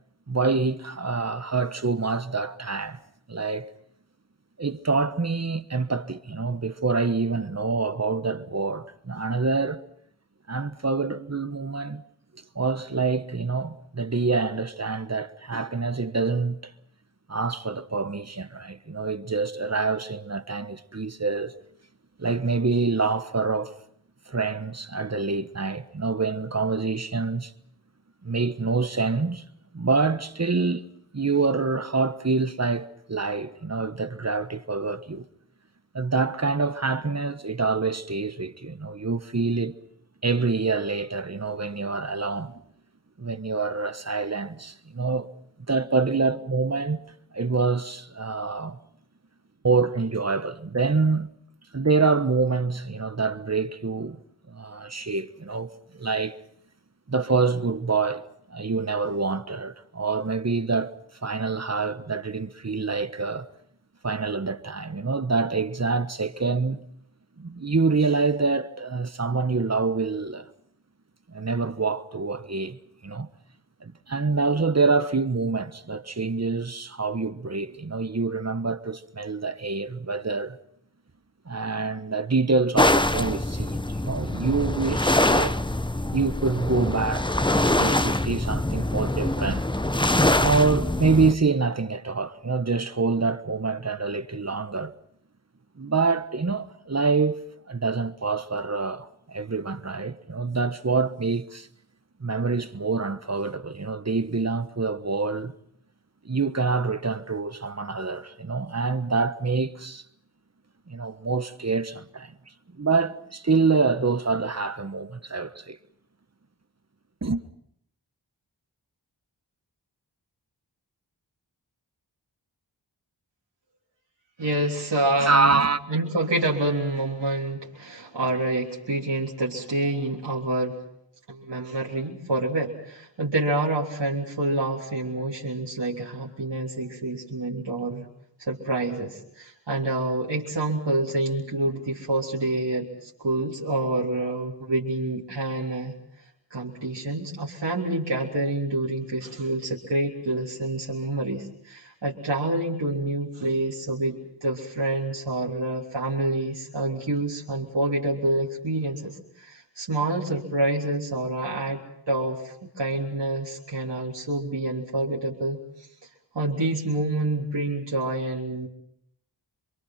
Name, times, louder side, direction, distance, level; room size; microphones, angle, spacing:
voice 1, 0.3-3.0 3.3-3.7 4.6-9.8 10.5-12.0 12.5-16.7 17.3-21.5 22.2-23.7 24.3-27.5 28.2-29.4 29.7-30.8 31.1-35.2 35.9-39.8 40.2-42.5 43.2-45.3 45.7-47.0 47.3-48.8 49.6-51.3 51.7-54.2 54.5-55.7 56.0-56.4 57.1-58.2 58.5-60.9 61.2-63.5 64.0-66.8 67.4-70.5 71.3-72.8 73.0-73.3 73.8-80.6 81.4-85.5 86.1-87.3 87.5-89.6 90.4-94.9 95.8-97.4 97.7-101.7 102.2-105.5 106.2-110.0 110.9-112.3 112.8-115.8 117.2-117.4 125.2-125.8, right 4 dB, 35° right, 1.4 m, -26 dB
sound 1, 82.8-91.3, left 1 dB, 10° left, 1.0 m, -24 dB
voice 2, 124.4-125.6 125.9-130.8 131.3-138.1 138.4-145.9 146.5-165.6 166.3-168.7, right 2 dB, 70° right, 3.6 m, -27 dB
27.0 x 24.0 x 5.9 m
cardioid pair, 40°, 43 cm